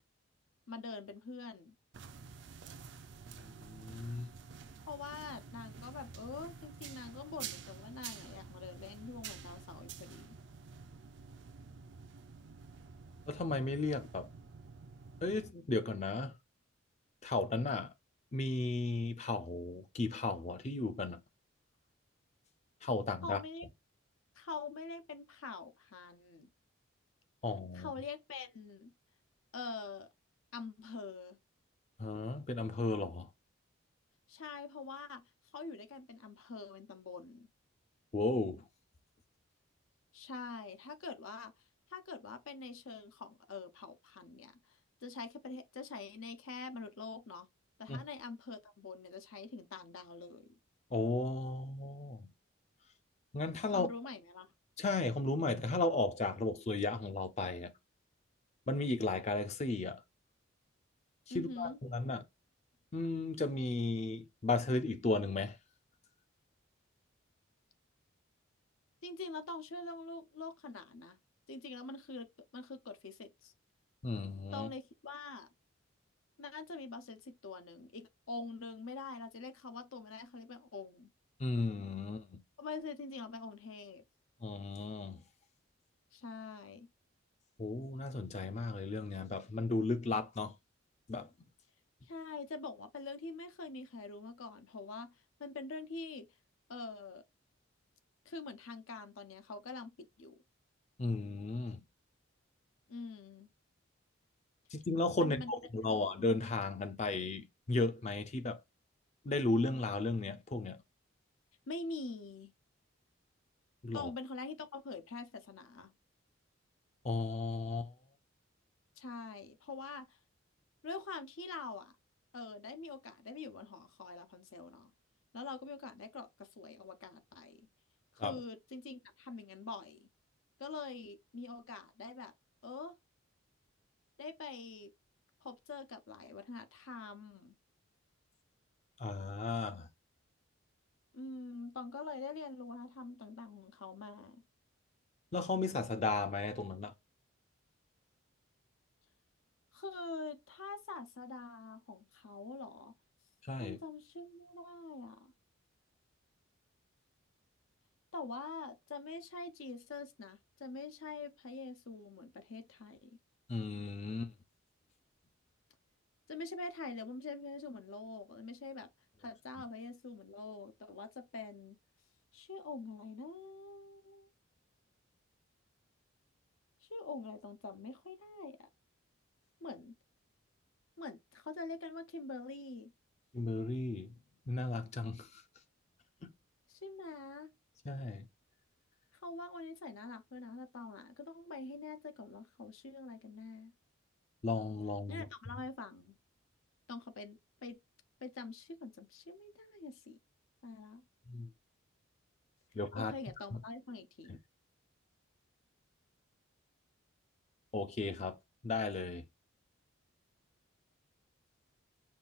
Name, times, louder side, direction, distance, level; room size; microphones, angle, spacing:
voice 1, 0.7-1.7 4.8-10.4 23.2-23.7 24.4-26.5 27.7-28.9 29.5-30.1 30.5-31.4 34.3-35.2 35.5-37.5 40.1-41.5 41.9-44.6 45.0-47.5 47.8-50.5 53.7-54.5 61.3-61.8 69.0-71.2 71.5-73.5 74.5-75.5 76.4-81.1 82.6-84.0 86.1-86.9 92.0-95.1 95.4-96.3 96.7-97.2 98.3-100.4 102.9-103.5 105.2-105.5 105.9-106.0 111.7-112.5 113.9-115.9 119.0-120.2 120.8-121.9 122.3-124.9 125.3-127.7 128.1-130.1 130.6-132.3 132.6-133.0 134.2-134.9 135.4-137.6 141.1-144.4 149.7-152.9 153.6-155.3 158.1-163.2 166.3-168.9 169.2-171.8 172.3-174.3 176.9-178.7 179.6-179.9 181.0-182.9 186.7-187.5 189.2-193.7 195.1-196.2 196.9-197.8 198.2-200.2 200.6-201.0 202.9-204.4, left 4 dB, 80° left, 0.6 m, -45 dB
sound 1, 1.9-15.5, right 6 dB, 55° right, 0.4 m, -50 dB
voice 2, 3.4-4.3 13.3-14.3 15.2-16.3 17.2-17.9 18.3-21.2 22.8-23.4 27.4-27.9 32.0-33.3 38.1-38.7 47.9-48.0 50.9-52.3 53.3-53.9 54.8-57.7 58.7-60.0 61.3-62.2 62.9-65.6 74.0-74.7 81.4-82.4 84.4-85.2 87.6-90.5 91.1-91.3 101.0-101.8 104.7-108.6 109.2-110.8 113.8-114.1 117.0-117.9 128.2-128.4 139.0-139.9 145.3-146.9 153.5-153.8 163.5-164.3 183.3-184.2 184.5-185.4 186.2-186.3 187.9-188.3 194.4-195.3 201.3-201.5 202.7-203.1 204.3-204.4 207.7-208.4 208.6-209.3, left 3 dB, 30° left, 0.4 m, -35 dB
5.5 x 2.3 x 2.4 m
head